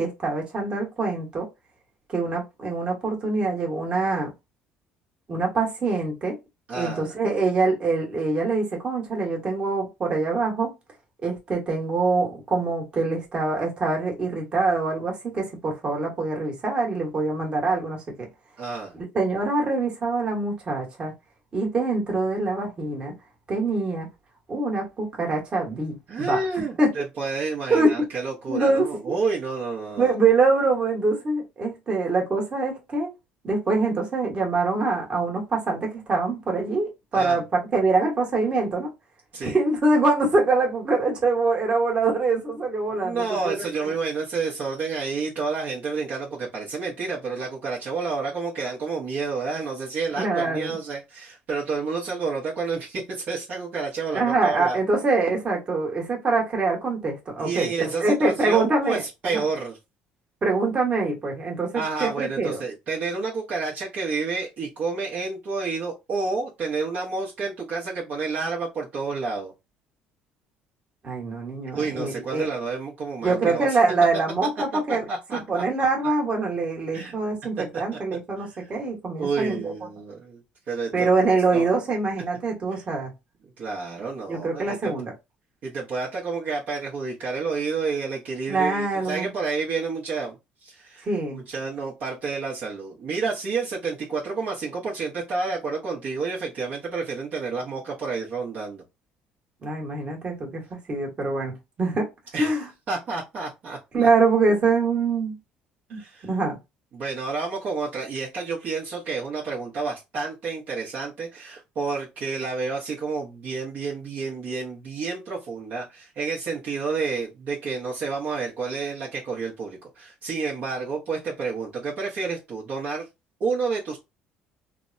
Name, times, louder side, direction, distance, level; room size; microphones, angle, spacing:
voice 1, 0.0-1.5 2.1-4.3 5.3-6.4 6.7-10.7 11.2-18.3 18.9-21.1 21.5-23.1 23.5-24.1 24.5-26.4 26.8-26.9 27.7-27.9 28.5-29.1 30.0-33.1 33.4-38.9 39.4-43.7 50.2-50.8 54.1-59.4 60.4-62.6 71.0-72.5 73.2-75.0 75.3-79.7 80.9-83.1 84.3-85.1 88.5-89.3 91.1-91.4 99.6-102.1 102.4-102.7 103.9-105.4 105.9-106.6, right 3 dB, 35° right, 1.3 m, -24 dB
voice 2, 6.7-7.1 18.6-18.9 26.1-30.1 37.1-37.4 39.3-39.5 42.9-54.8 57.4-59.8 61.7-69.5 71.7-73.8 74.9-75.9 76.9-77.1 77.6-77.7 77.9-78.0 78.5-78.6 79.2-81.1 81.5-81.7 83.6-84.9 85.6-90.4 90.6-91.1 91.3-98.8 102.3-102.6 102.9-103.8 105.9-106.3 106.9-123.1 123.4-124.0, right 4 dB, 55° right, 0.9 m, -30 dB
3.3 x 2.1 x 2.6 m
cardioid pair, 105°, 3 cm